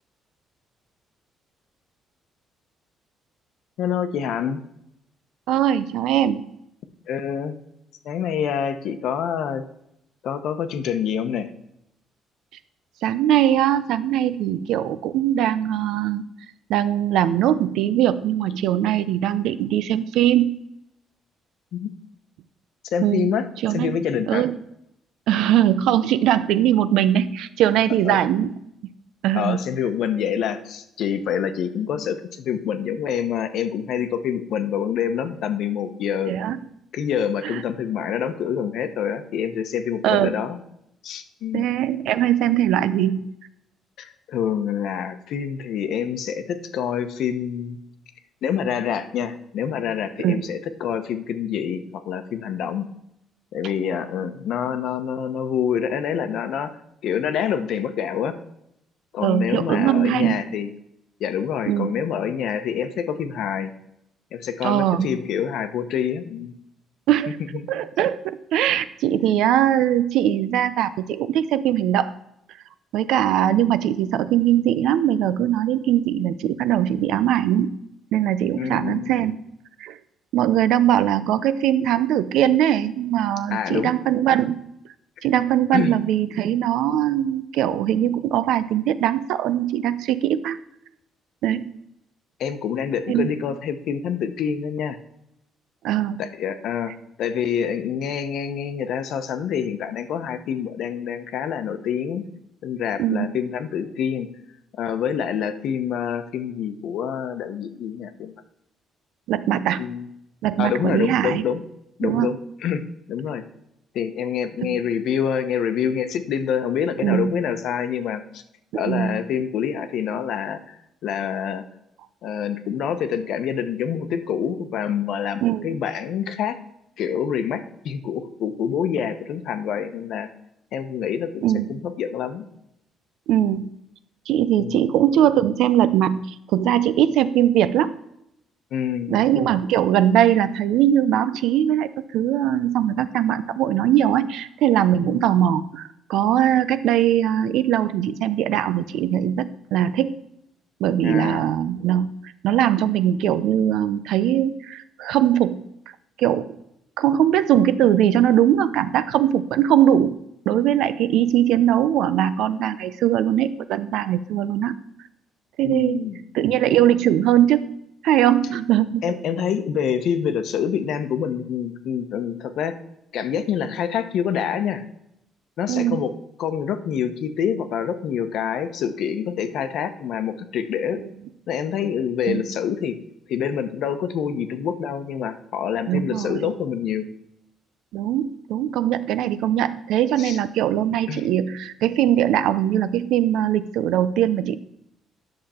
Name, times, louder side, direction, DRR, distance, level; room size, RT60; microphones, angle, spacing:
voice 1, 3.8-4.6 7.1-7.5 8.0-9.7 10.2-11.5 21.7-21.9 22.9-23.4 23.7-24.5 28.0-28.2 29.3-36.3 36.9-40.6 41.0-41.7 44.0-47.8 48.4-52.9 53.5-56.7 57.0-58.3 59.1-60.7 61.2-63.7 64.3-66.5 67.4-67.7 78.6-79.2 83.5-83.9 85.2-85.3 85.7-85.9 92.4-95.0 96.2-96.9 97.2-102.2 102.6-104.3 104.8-108.3 109.8-110.1 110.6-111.6 112.0-112.8 113.1-113.4 113.9-118.4 118.7-121.6 122.2-126.6 127.0-130.3 130.7-132.5 134.6-134.9 138.7-139.2 145.0-145.2 151.0-151.5 165.6-166.2 169.0-172.7 173.1-174.8 175.6-176.1 176.4-181.0 181.5-183.0 183.3-187.1 190.2-190.4 191.1-191.3, left 8 dB, 65° left, 10 dB, 0.9 m, -26 dB
voice 2, 5.5-6.5 13.0-16.2 16.7-20.6 23.0-23.3 23.6-24.0 24.3-24.6 25.3-28.5 29.2-29.6 36.3-36.6 37.4-37.6 40.0-40.3 41.5-43.3 50.2-50.5 59.2-60.4 61.7-61.9 64.6-65.1 67.1-67.4 67.7-72.1 72.9-77.7 78.1-79.4 79.8-80.0 80.3-84.6 85.2-90.6 91.4-91.8 93.1-93.3 95.8-96.2 103.0-103.3 109.3-109.8 110.4-111.4 112.0-112.3 117.0-117.4 118.7-119.2 125.4-125.7 131.4-131.7 133.3-133.7 134.3-136.2 136.5-138.0 139.1-150.1 150.8-152.1 152.4-155.6 156.2-156.5 157.0-160.1 160.5-164.7 165.6-166.1 166.3-167.7 168.0-169.1 175.7-176.0 182.3-182.4 185.9-186.4 187.9-194.6, right 11 dB, 90° right, 14 dB, 0.5 m, -20 dB
10.5 x 6.7 x 4.3 m, 0.79 s
cardioid pair, 155°, 0 cm